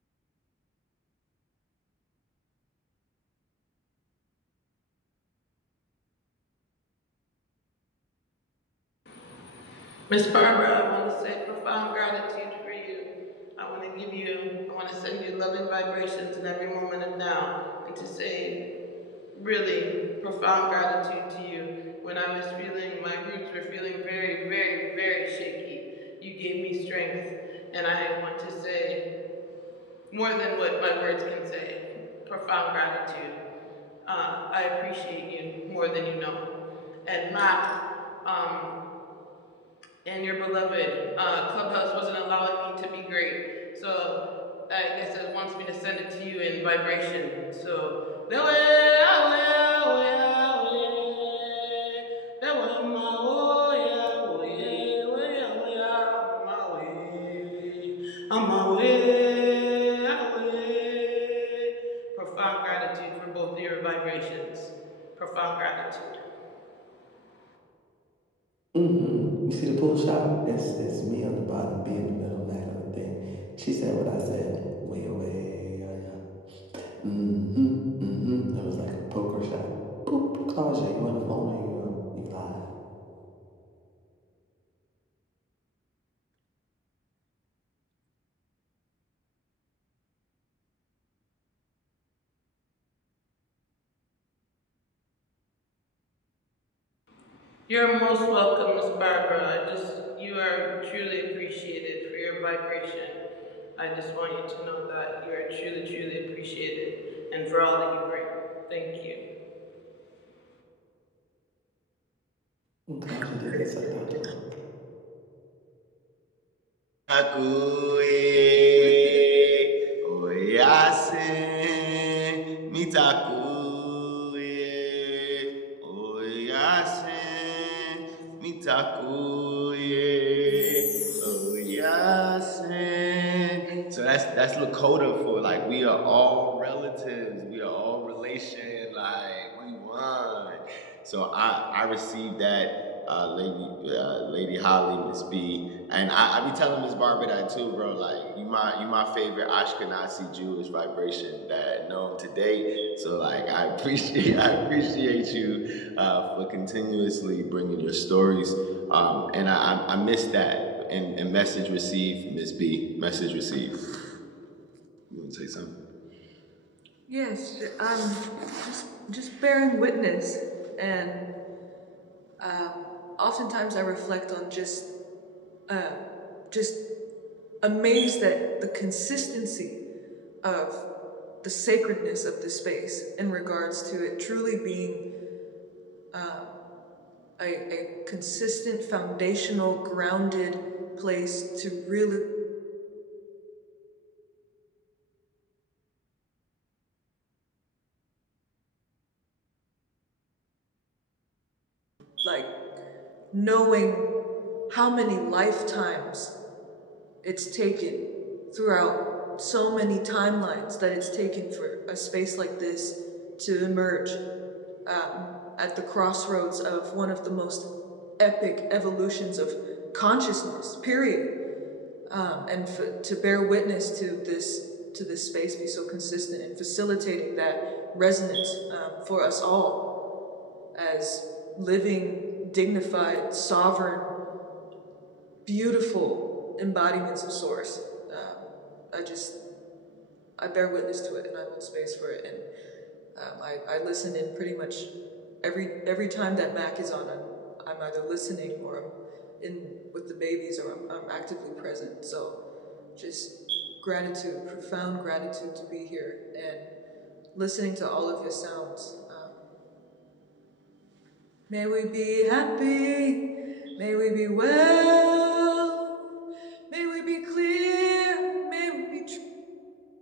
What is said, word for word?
Miss Barbara, I want to say profound gratitude for you. I want to give you, I want to send you loving vibrations in every moment of now, and to say really profound gratitude to you. When I was feeling, my roots were feeling very, very, very shaky, you gave me strength, and I want to say more than what my words can say, profound gratitude. Uh, I appreciate you more than you know. And Matt, um, and your beloved uh, Clubhouse wasn't allowing me to be great, so I guess it wants me to send it to you in vibration. So that way. Profound gratitude for both of your vibrations. Profound gratitude. Mm-hmm. You see the pool shop? That's, that's me on the bottom, be in the middle, that kind of thing. She said what I said. Way away, yeah, yeah. Mm-hmm, mm-hmm. It was like a poker shot. Boop, Claudia, you on the phone or you, you live? You're most welcome, Miss Barbara. I just, you are truly appreciated for your vibration. I just want you to know that you are truly, truly appreciated, and for all that you bring. Thank you. Akue oyase mitakue oyase mitakuye oyase. So that's that's Lakota for like we are all relatives, we are all relation, like we one. So I I received that. Uh, lady, uh, Lady Holly, Miss B, and I, I be telling Miss Barbara that too, bro. Like you my you my favorite Ashkenazi Jewish vibration that known to date. So like I appreciate I appreciate you uh, for continuously bringing your stories, um, and I I, I missed that. And, and message received, Miss B. Message received. You want to say something? Yes, um, just just bearing witness and. Um, Oftentimes I reflect on just, uh, just amazed at the consistency of the sacredness of this space in regards to it truly being uh, a, a consistent, foundational, grounded place to really like knowing how many lifetimes it's taken throughout so many timelines that it's taken for a space like this to emerge um, at the crossroads of one of the most epic evolutions of consciousness, period. Um, and f- to bear witness to this to this space be so consistent and facilitating that resonance um, for us all as living, dignified, sovereign, beautiful embodiments of Source. Um, I just, I bear witness to it and I hold space for it. And um, I, I listen in pretty much every every time that Mac is on. I'm, I'm either listening or I'm in with the babies or I'm, I'm actively present. So just gratitude, profound gratitude to be here and listening to all of your sounds. May we be happy, may we be well, may we be clear, may we be true.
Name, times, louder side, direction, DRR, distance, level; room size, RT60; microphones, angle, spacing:
voice 1, 9.1-13.0 13.6-17.5 17.8-18.5 19.3-21.7 22.0-25.8 26.2-27.1 27.5-29.0 30.1-31.8 32.3-33.3 34.0-36.4 37.0-37.6 38.2-38.8 40.0-43.3 43.7-44.1 44.7-47.9 48.3-52.0 52.4-61.7 62.2-64.7 65.2-66.1 97.7-103.2 103.8-108.3 108.7-109.2 131.0-131.6, left 1 dB, 65° left, 1 dB, 1.6 m, -27 dB
voice 2, 68.7-74.5 74.8-76.2 76.5-79.7 80.1-82.7 112.9-114.3, equal, 30° right, -1 dB, 1.4 m, -29 dB
voice 3, 113.1-114.3 117.1-125.5 125.8-128.0 128.4-142.7 143.1-145.6 145.9-158.5 158.9-164.2 165.1-165.7 167.1-170.4 170.8-171.3 172.4-172.9 173.2-174.8 175.7-176.0 176.5-176.7 177.6-179.8 180.4-180.7 181.4-185.0 186.1-186.5 187.4-190.6 191.0-192.2 202.2-202.5 202.9-203.0 203.3-204.1 204.7-206.3 207.2-208.0 208.5-209.0 209.4-212.9 213.4-214.2 214.9-215.3 215.6-217.6 218.2-219.6 219.9-221.3 222.1-224.6 224.9-227.6 227.9-229.8 230.7-231.2 231.6-234.1 235.5-236.2 236.6-237.8 238.1-238.5 238.9-239.3 240.4-242.4 243.2-244.9 245.4-247.3 247.7-248.9 249.4-252.3 252.8-256.7 257.4-259.3 261.5-263.2 263.6-266.2 266.7-269.2, right 3 dB, 75° right, 8 dB, 0.7 m, -26 dB
12.0 x 10.0 x 3.9 m, 2.9 s
head